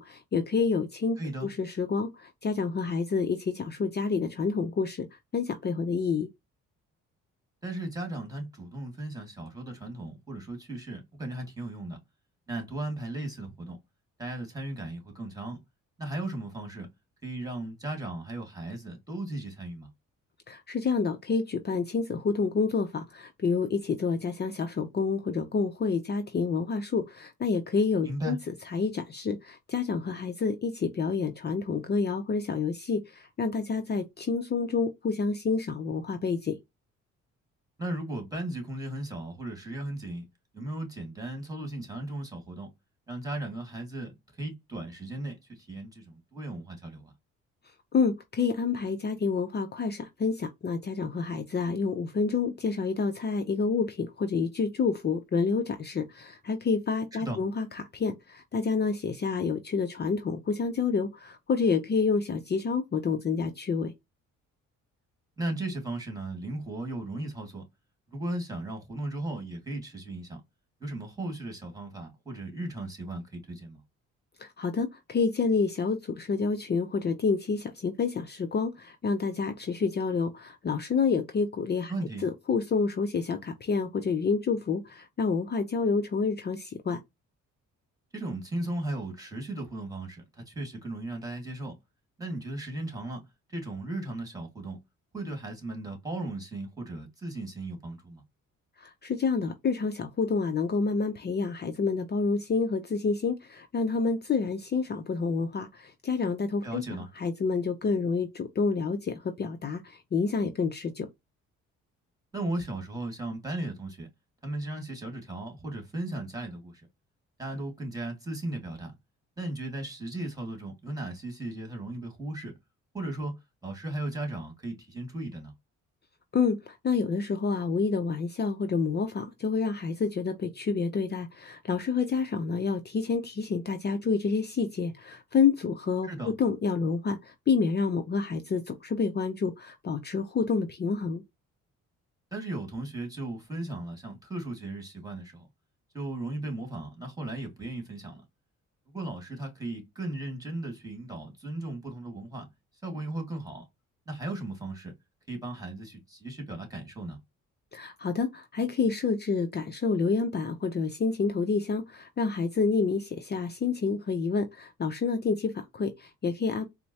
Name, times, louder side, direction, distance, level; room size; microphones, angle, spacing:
voice 1, 0.0-6.3 20.5-28.4 28.7-36.6 47.9-63.9 74.4-81.9 82.2-87.0 98.8-111.1 126.3-141.2 157.7-166.6, left 5 dB, 35° left, 0.5 m, -28 dB
voice 2, 1.2-1.5 7.6-12.0 12.5-13.8 14.2-15.6 16.0-16.9 17.2-19.9 28.1-28.4 37.8-40.3 40.5-42.7 43.1-47.1 57.1-57.4 65.4-67.6 68.1-70.4 70.8-73.8 81.9-82.2 88.1-91.8 92.2-94.8 95.1-98.2 106.6-107.1 112.3-114.1 114.4-116.9 117.4-118.9 119.4-122.6 122.9-125.5 136.0-136.3 142.3-145.5 145.9-148.2 148.9-152.5 152.8-153.7 154.1-154.9 155.3-157.2, right 2 dB, 10° right, 1.9 m, -36 dB
4.3 x 2.1 x 2.7 m
cardioid pair, 90°, 30 cm